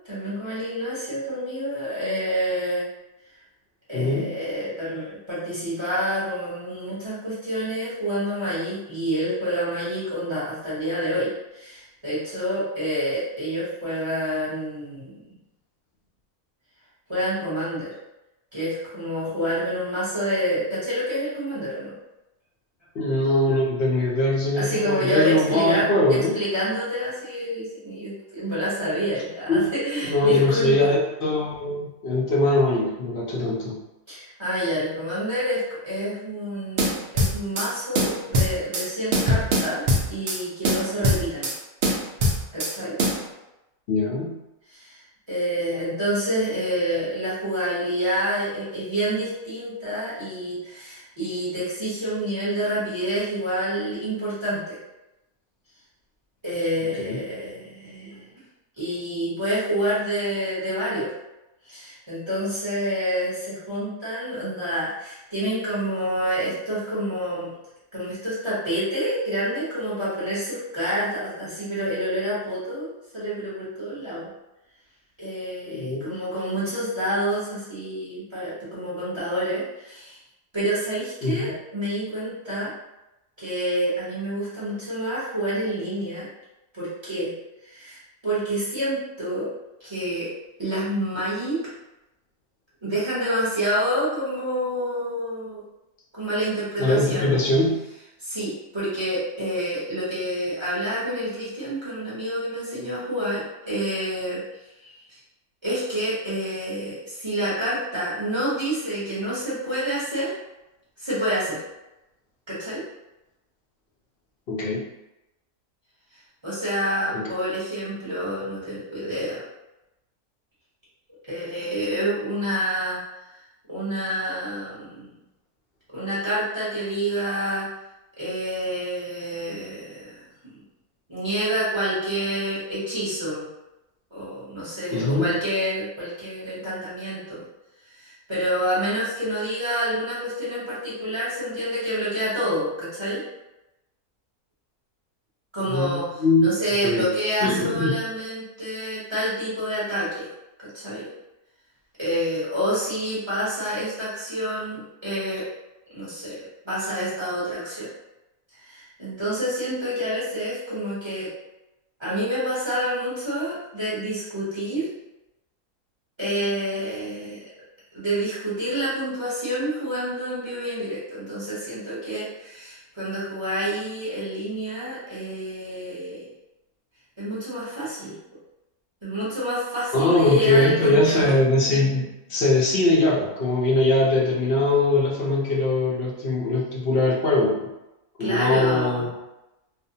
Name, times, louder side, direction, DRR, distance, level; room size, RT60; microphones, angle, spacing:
voice 1, 0.0-2.9 3.9-15.2 17.1-17.9 18.5-22.0 24.5-30.9 34.1-41.5 42.5-43.0 44.7-45.0 45.3-54.8 56.4-58.3 58.8-61.1 61.6-67.5 67.9-74.3 75.2-80.2 80.5-82.7 83.4-86.3 86.7-87.3 87.6-89.5 89.8-90.3 90.6-91.6 92.8-95.6 96.1-97.3 98.2-104.4 104.8-105.2 105.6-110.3 111.0-111.6 112.5-112.8 116.1-119.4 121.3-123.0 123.7-125.1 125.9-127.7 128.2-130.6 131.1-133.5 134.1-137.4 137.8-143.2 145.5-146.0 146.4-150.3 150.6-151.1 152.0-155.5 155.9-156.4 156.6-157.9 158.6-161.3 162.0-164.9 166.2-167.4 167.9-176.3 177.2-178.1 179.0-181.3 188.2-189.0, equal, 25° right, -10 dB, 0.6 m, -28 dB
voice 2, 3.9-4.3 22.9-26.4 29.5-29.7 30.0-33.8 43.9-44.4 57.0-57.2 75.7-76.1 81.2-81.4 96.8-97.8 114.5-114.9 117.1-117.3 134.9-135.3 145.7-146.5 146.8-147.1 147.4-148.0 179.9-187.7 188.2-189.1, left 2 dB, 70° left, -4 dB, 0.5 m, -21 dB
sound 1, 36.8-37.7 37.9-38.9 39.1-40.4 40.6-41.5 41.8-42.7 43.0-43.2, equal, 75° right, 0.5 m, -22 dB
2.6 x 2.1 x 2.6 m, 0.96 s
omnidirectional pair, 1.6 m